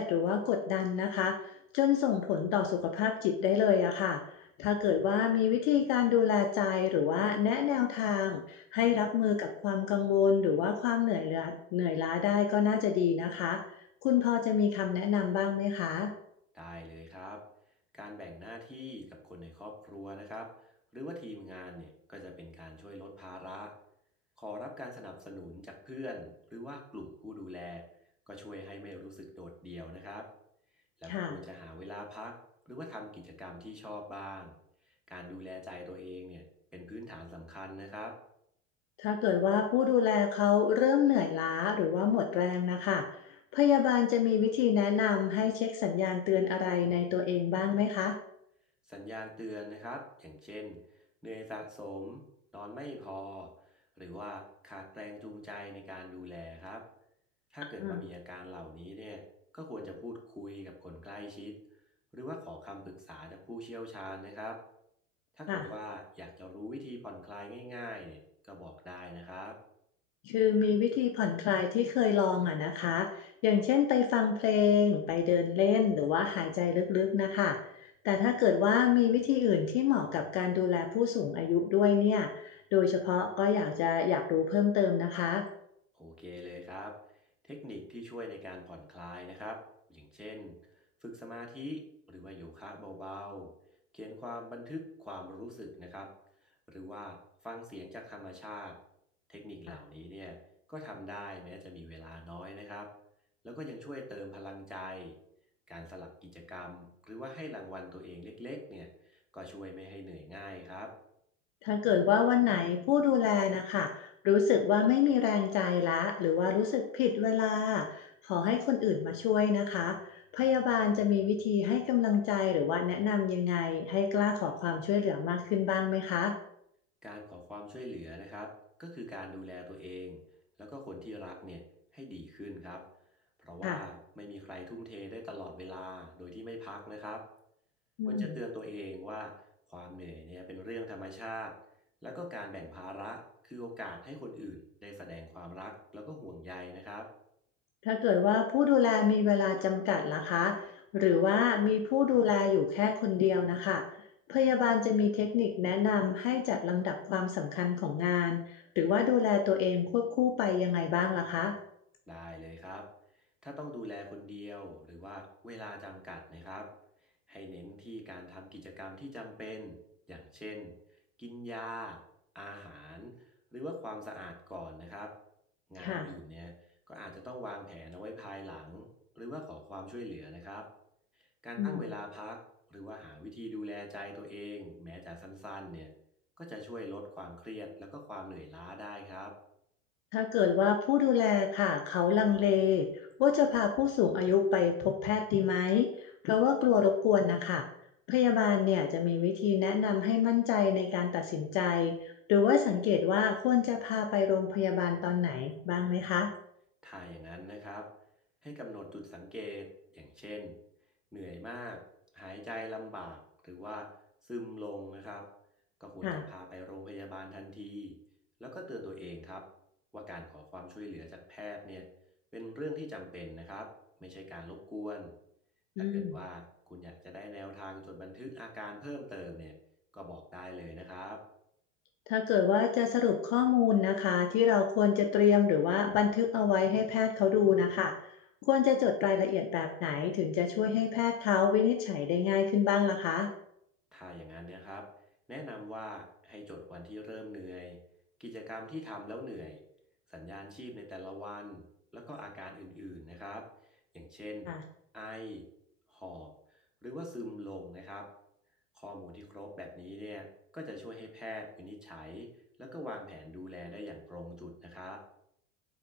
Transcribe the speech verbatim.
หรือว่ากดดันนะคะจนส่งผลต่อสุขภาพจิตได้เลยอะค่ะถ้าเกิดว่ามีวิธีการดูแลใจหรือว่าแนะแนวทางให้รับมือกับความกังวลหรือว่าความเหนื่อยล้าเหนื่อยล้าได้ก็น่าจะดีนะคะคุณพอจะมีคำแนะนำบ้างไหมคะได้เลยครับการแบ่งหน้าที่กับคนในครอบครัวนะครับหรือว่าทีมงานเนี่ยก็จะเป็นการช่วยลดภาระขอรับการสนับสนุนจากเพื่อนหรือว่ากลุ่มผู้ดูแลก็ช่วยให้ไม่รู้สึกโดดเดี่ยวนะครับแล้วก็ค่ะ ควรจะหาเวลาพักหรือว่าทำกิจกรรมที่ชอบบ้างการดูแลใจตัวเองเนี่ยเป็นพื้นฐานสำคัญนะครับ ถ้าเกิดว่าผู้ดูแลเขาเริ่มเหนื่อยล้าหรือว่าหมดแรงนะคะพยาบาลจะมีวิธีแนะนำให้เช็คสัญญาณเตือนอะไรในตัวเองบ้างไหมคะสัญญาณเตือนนะครับอย่างเช่นเหนื่อยสะสมนอนไม่พอหรือว่าขาดแรงจูงใจในการดูแลครับถ้าเกิดว่ามีอ่าอาการเหล่านี้เนี่ยก็ควรจะพูดคุยกับคนใกล้ชิดหรือว่าขอคำปรึกษาจากผู้เชี่ยวชาญนะครับถ้าเกิค่ะดว่าอยากจะรู้วิธีผ่อนคลายง่ายๆเนี่ยก็บอกได้นะครับ คือมีวิธีผ่อนคลายที่เคยลองอะนะคะอย่างเช่นไปฟังเพลงไปเดินเล่นหรือว่าหายใจลึกๆนะคะแต่ถ้าเกิดว่ามีวิธีอื่นที่เหมาะกับการดูแลผู้สูงอายุด้วยเนี่ยโดยเฉพาะก็อยากจะอยากรู้เพิ่มเติมนะคะโอเคเลยครับเทคนิคที่ช่วยในการผ่อนคลายนะครับอย่างเช่นฝึกสมาธิหรือว่าโยคะเบาๆเขียนความบันทึกความรู้สึกนะครับหรือว่าฟังเสียงจากธรรมชาติเทคนิคเหล่านี้เนี่ยก็ทำได้แม้จะมีเวลาน้อยนะครับแล้วก็ยังช่วยเติมพลังใจการสลับกิจกรรมหรือว่าให้รางวัลตัวเองเล็กๆเนี่ยก็ช่วยไม่ให้เหนื่อยง่ายครับ ถ้าเกิดว่าวันไหนผู้ดูแลนะคะรู้สึกว่าไม่มีแรงใจละหรือว่ารู้สึกผิดเวลาขอให้คนอื่นมาช่วยนะคะพยาบาลจะมีวิธีให้กำลังใจหรือว่าแนะนำยังไงให้กล้าขอความช่วยเหลือมากขึ้นบ้างไหมคะการขอความช่วยเหลือนะครับก็คือการดูแลตัวเองแล้วก็คนที่รักเนี่ยให้ดีขึ้นครับเพราะว่าค่ะไม่มีใครทุ่มเทได้ตลอดเวลาโดยที่ไม่พักนะครับควรอืมจะเตือนตัวเองว่าความเหนื่อยเนี่ยเป็นเรื่องธรรมชาติแล้วก็การแบ่งภาระคือโอกาสให้คนอื่นได้แสดงความรักแล้วก็ห่วงใยนะครับ ถ้าเกิดว่าผู้ดูแลมีเวลาจำกัดล่ะคะหรือว่ามีผู้ดูแลอยู่แค่คนเดียวนะคะพยาบาลจะมีเทคนิคแนะนำให้จัดลำดับความสำคัญของงานหรือว่าดูแลตัวเองควบคู่ไปยังไงบ้างล่ะคะได้เลยครับ ถ้าต้องดูแลคนเดียวหรือว่าเวลาจำกัดนะครับให้เน้นที่การทำกิจกรรมที่จำเป็นอย่างเช่นกินยาอาหารหรือว่าความสะอาดก่อนนะครับงานค่ะ อื่นเนี่ยก็อาจจะต้องวางแผนเอาไว้ภายหลังหรือว่าขอความช่วยเหลือนะครับการตั้งเวลาพักหรือว่าหาวิธีดูแลใจตัวเองแม้จะสั้นๆเนี่ยก็จะช่วยลดความเครียดแล้วก็ความเหนื่อยล้าได้ครับ ถ้าเกิดว่าผู้ดูแลค่ะเขาลังเลว่าจะพาผู้สูงอายุไปพบแพทย์ดีไหมเพราะว่ากลัวรบกวนนะคะพยาบาลเนี่ยจะมีวิธีแนะนำให้มั่นใจในการตัดสินใจหรือว่าสังเกตว่าควรจะพาไปโรงพยาบาลตอนไหนบ้างไหมคะถ้าอย่างนั้นนะครับให้กำหนดจุดสังเกตอย่างเช่นเหนื่อยมากหายใจลำบากหรือว่าซึมลงนะครับก็ควรค่ะจะพาไปโรงพยาบาลทันทีแล้วก็เตือนตัวเองครับว่าการขอความช่วยเหลือจากแพทย์เนี่ยเป็นเรื่องที่จำเป็นนะครับไม่ใช่การรบกวนถ้าอืม เกิดว่าคุณอยากจะได้แนวทางจดบันทึกอาการเพิ่มเติมเนี่ยก็บอกได้เลยนะครับ ถ้าเกิดว่าจะสรุปข้อมูลนะคะที่เราควรจะเตรียมหรือว่าบันทึกเอาไว้ให้แพทย์เขาดูนะคะควรจะจดรายละเอียดแบบไหนถึงจะช่วยให้แพทย์เขาวินิจฉัยได้ง่ายขึ้นบ้างล่ะคะถ้าอย่างนั้นเนะครับแนะนำว่าให้จดวันที่เริ่มเหนื่อยกิจกรรมที่ทำแล้วเหนื่อยสัญญาณชีพในแต่ละวันแล้วก็อาการอื่นๆนะครับอย่างเช่นค่ะไอหอบหรือว่าซึมลงนะครับข้อมูลที่ครบแบบนี้เนี่ยก็จะช่วยให้แพทย์วินิจฉัยแล้วก็วางแผนดูแลได้อย่างตรงจุดนะครับ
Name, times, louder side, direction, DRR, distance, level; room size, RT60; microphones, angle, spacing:
voice 1, 0.0-13.8 14.0-16.1 31.1-31.3 39.0-48.2 57.8-58.0 65.5-65.7 70.2-85.5 99.7-99.8 111.6-126.3 133.6-133.8 138.0-138.4 147.8-153.9 154.3-161.6 175.8-176.1 181.6-181.9 190.1-197.7 198.1-206.3 216.0-216.2 225.8-226.2 232.1-238.2 238.4-243.3 254.5-254.6, left 8 dB, 45° left, 5 dB, 0.5 m, -28 dB
voice 2, 16.5-17.4 17.9-23.7 24.4-27.8 28.3-30.3 31.0-32.3 32.7-34.6 34.9-36.4 36.7-38.1 48.9-50.8 51.2-52.2 52.5-56.8 57.5-59.2 59.5-61.5 62.1-64.6 65.3-68.2 68.4-69.6 85.9-86.9 87.4-89.6 89.9-91.8 92.1-93.5 93.9-96.1 96.4-97.2 97.4-98.7 99.3-100.4 100.7-102.9 103.4-105.1 105.7-110.9 127.0-128.5 128.8-130.2 130.6-131.6 131.9-132.8 133.4-137.2 138.0-139.3 139.7-141.5 142.0-147.1 162.1-162.8 163.4-166.7 167.0-169.8 170.1-170.7 171.2-172.0 172.3-175.1 175.7-176.5 176.9-178.9 179.1-180.6 181.2-182.4 182.7-185.9 186.4-189.3 206.8-207.9 208.4-209.7 209.9-210.5 211.1-211.8 212.1-213.9 214.2-215.2 215.8-217.9 218.4-219.4 219.9-221.8 222.3-223.7 224.0-225.1 225.8-229.5 229.9-231.2 243.9-244.9 245.3-247.8 248.2-249.6 250.1-251.6 251.9-254.5 254.9-255.4 255.9-258.1 258.7-260.3 260.5-262.3 262.6-265.0, left 1 dB, ahead, 0 dB, 0.9 m, -44 dB
4.1 x 4.1 x 2.6 m, 0.73 s
hypercardioid pair, 80°, 39 cm